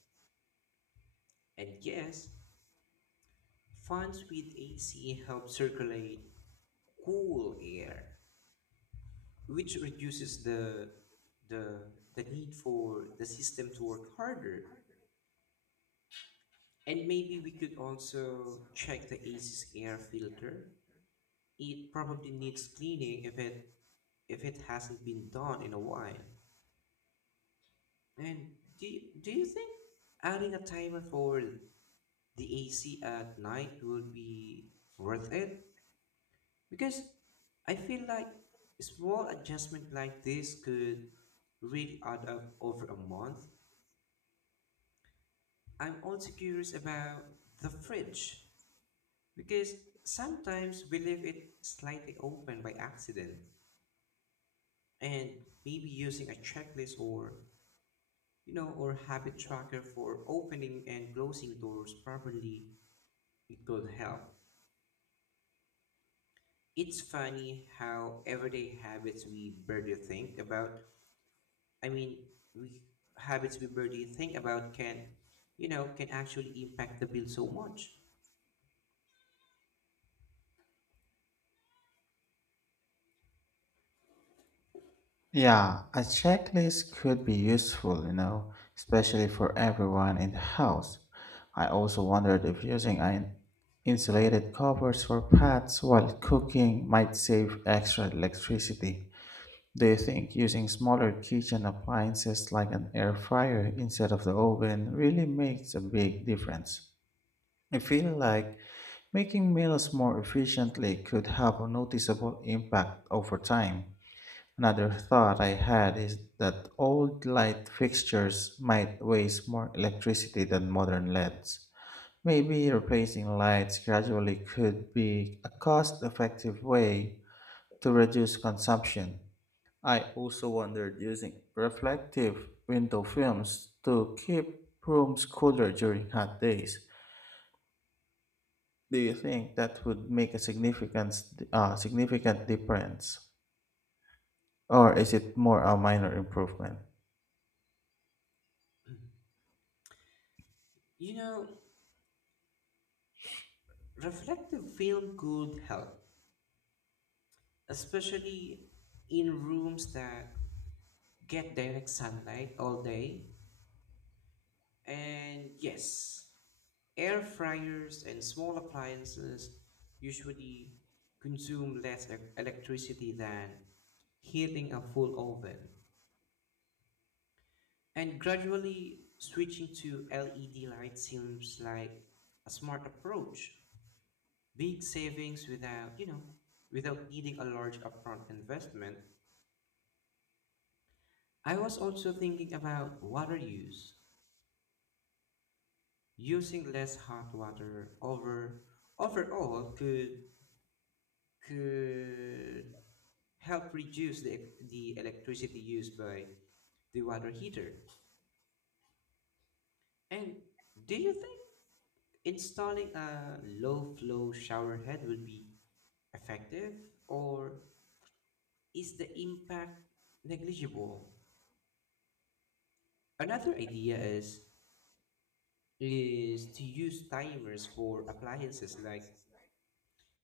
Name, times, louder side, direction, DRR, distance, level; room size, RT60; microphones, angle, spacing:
voice 1, 1.6-2.4 3.7-6.2 7.0-8.1 9.1-10.9 11.4-14.6 16.1-16.3 16.8-20.6 21.6-23.5 24.3-26.3 28.2-28.5 28.8-29.7 30.2-31.5 32.4-34.6 35.0-35.5 36.7-37.0 37.6-38.3 38.8-41.0 41.6-43.4 45.8-47.2 47.6-48.4 49.5-49.7 50.0-51.3 51.6-53.4 55.0-55.4 55.6-57.3 58.5-62.6 63.7-64.2 66.8-70.7 71.8-72.2 72.5-72.8 73.2-75.0 75.6-77.9 84.1-84.2 84.7-84.9 148.9-149.0 151.0-151.6 154.0-155.9 157.7-158.6 159.1-160.5 161.3-163.3 164.8-166.2 167.0-169.5 170.0-170.7 171.2-173.6 174.2-175.7 177.9-178.9 179.2-181.9 182.5-183.5 184.5-186.3 186.7-189.0 191.4-193.9 196.2-198.5 199.0-200.2 201.4-202.7 203.4-206.3 206.9-208.0 210.1-210.3 210.8-211.4 212.2-215.4 216.1-216.8 217.1-217.6 218.7-219.7 220.2-221.1 223.2-224.4 225.8-229.0, left 10 dB, 75° left, 4 dB, 2.6 m, -39 dB
voice 2, 85.3-88.6 88.9-93.3 93.9-106.8 107.7-112.8 113.1-116.5 116.8-125.3 125.6-127.1 127.4-129.1 129.8-131.3 131.6-134.4 134.8-137.4 138.9-141.2 141.5-143.2 144.7-146.7 153.2-153.4, left 1 dB, 5° left, 8 dB, 1.1 m, -29 dB
16.0 x 15.0 x 3.6 m, 0.39 s
cardioid pair, 110°, 42 cm